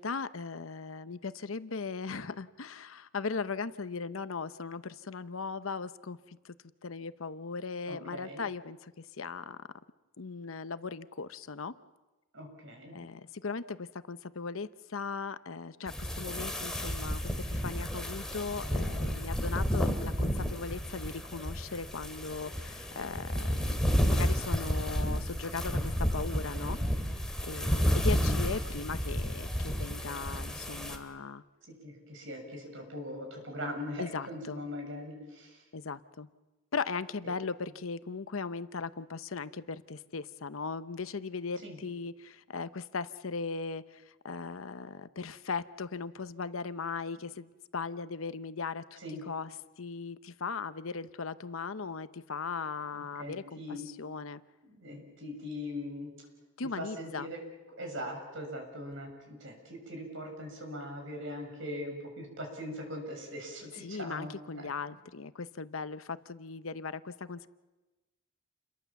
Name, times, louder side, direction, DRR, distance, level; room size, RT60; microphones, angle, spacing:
voice 1, 0.0-6.5 6.8-9.6 10.2-11.7 12.9-17.2 17.5-23.7 24.1-26.8 27.4-31.4 34.0-34.6 35.7-36.3 36.7-49.0 49.3-49.5 49.8-54.4 56.6-57.3 63.8-67.5, left 4 dB, 75° left, 13 dB, 0.8 m, -38 dB
voice 2, 7.9-8.5 12.3-13.0 26.3-26.8 31.7-35.6 37.2-37.3 41.6-41.8 49.0-49.2 52.9-53.9 54.7-56.1 56.6-57.4 57.7-64.7, left 1 dB, 65° right, 3 dB, 7.1 m, -41 dB
sound 1, 15.9-31.0, equal, 5° left, 2.5 m, -31 dB
29.0 x 22.5 x 7.2 m, 1.2 s
head